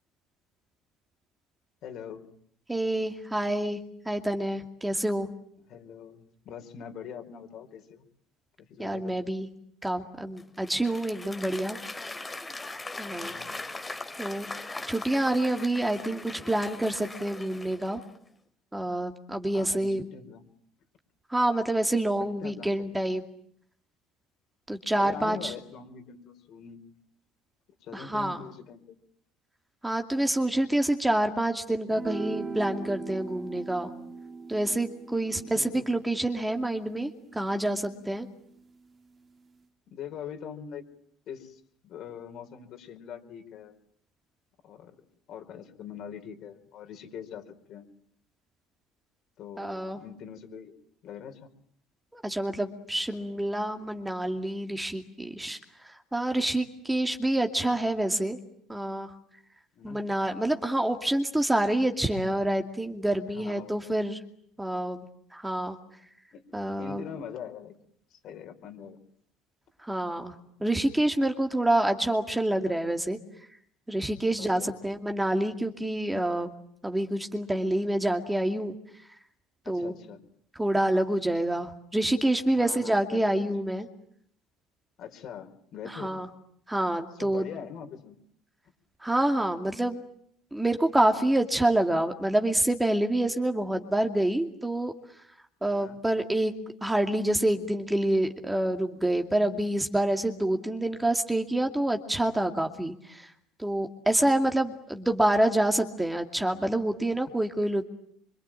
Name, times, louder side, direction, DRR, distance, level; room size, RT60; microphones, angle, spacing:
voice 1, 1.8-2.3 5.7-8.0 8.6-9.1 13.2-13.5 19.5-20.4 22.4-22.9 24.9-26.8 27.8-28.9 35.5-35.8 39.9-40.8 41.3-43.7 44.6-44.9 45.3-47.9 49.4-50.7 51.0-51.5 59.7-60.0 63.3-64.0 66.3-66.4 66.8-67.7 68.1-69.0 74.4-74.7 79.6-80.2 82.6-83.7 85.0-86.1 87.1-88.2 95.7-96.0, left 8 dB, 55° left, 6 dB, 4.7 m, -43 dB
voice 2, 2.7-3.8 4.1-5.3 8.8-9.5 9.8-11.8 13.0-13.3 14.2-14.5 14.9-18.0 18.7-20.0 21.3-23.2 24.7-25.5 27.9-28.4 29.8-33.9 34.5-38.3 49.6-50.0 52.1-55.6 56.1-58.4 58.7-59.1 59.8-64.2 64.6-65.0 65.3-65.8 66.5-67.0 69.8-70.3 70.6-73.2 73.9-76.5 76.8-78.7 79.7-79.9 80.6-83.9 85.8-86.3 86.7-87.4 89.0-90.0 90.5-94.9 95.6-96.5 96.8-103.3 103.6-107.8, right 1 dB, 10° right, 5 dB, 2.5 m, -27 dB
Applause / Crowd, 10.4-18.2, left 2 dB, 15° left, 2.4 m, -40 dB
sound 1, 31.9-38.4, right 4 dB, 30° right, 2.6 m, -41 dB
26.0 x 24.5 x 9.1 m, 0.66 s
supercardioid pair, 105°, 0 cm